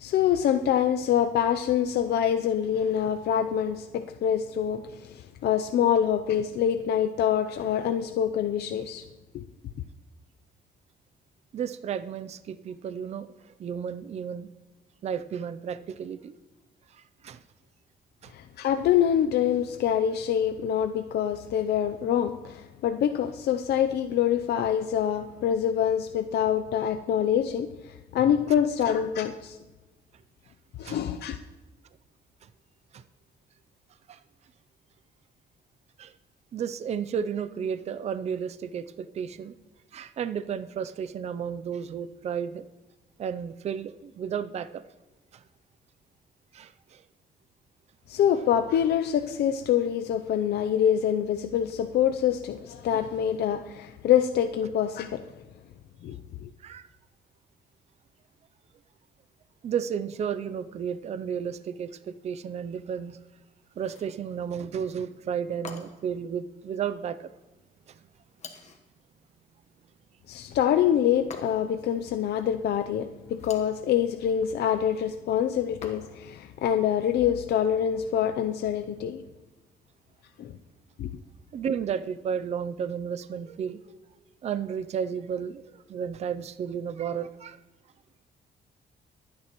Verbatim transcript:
So sometimes uh, passion survives only in uh, fragments expressed through uh, small hobbies, late night thoughts, or unspoken wishes. These fragments keep people, you know, human, even life demand practicality. Afternoon dreams carry shame not because they were wrong, but because society glorifies uh, perseverance without uh, acknowledging unequal starting points. This ensure, you know, create a unrealistic expectation and depend frustration among those who tried and failed without backup. So, popular success stories often erase invisible support systems that made uh, risk taking possible. This ensure, you know, create unrealistic expectation and depends frustration among those who tried and failed with without backup. Starting late uh, becomes another barrier because age brings added responsibilities and uh, reduced tolerance for uncertainty. Dream that required long-term investment feel unreachable when times feel, you know, borrowed.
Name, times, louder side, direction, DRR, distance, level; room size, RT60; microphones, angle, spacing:
voice 1, 0.0-9.0 9.3-9.4 18.3-27.7 28.1-29.6 30.8-31.4 48.1-55.2 56.0-56.2 56.4-56.5 70.3-79.2 80.4-80.5 81.0-81.1, left 9 dB, 70° left, 8 dB, 0.6 m, -25 dB
voice 2, 11.5-14.5 15.0-16.4 16.9-17.4 18.2-18.3 28.5-28.6 30.8-31.0 32.9-33.0 34.1-34.2 36.0-36.1 36.5-39.5 39.9-42.6 43.2-44.8 45.3-45.4 46.5-47.0 48.3-48.4 56.6-56.9 59.6-63.2 63.8-67.3 67.9-68.0 81.5-83.8 84.4-87.6, right 7 dB, 40° right, 13 dB, 0.4 m, -33 dB
Cereal bowl pick up put down on countertop table, 63.8-64.2 65.6-66.2 68.4-68.9 71.3-71.8 73.3-73.8 75.8-76.3, left 5 dB, 40° left, 1.2 m, -45 dB
23.5 x 9.5 x 3.0 m, 1.2 s
wide cardioid pair, 175°, 17 cm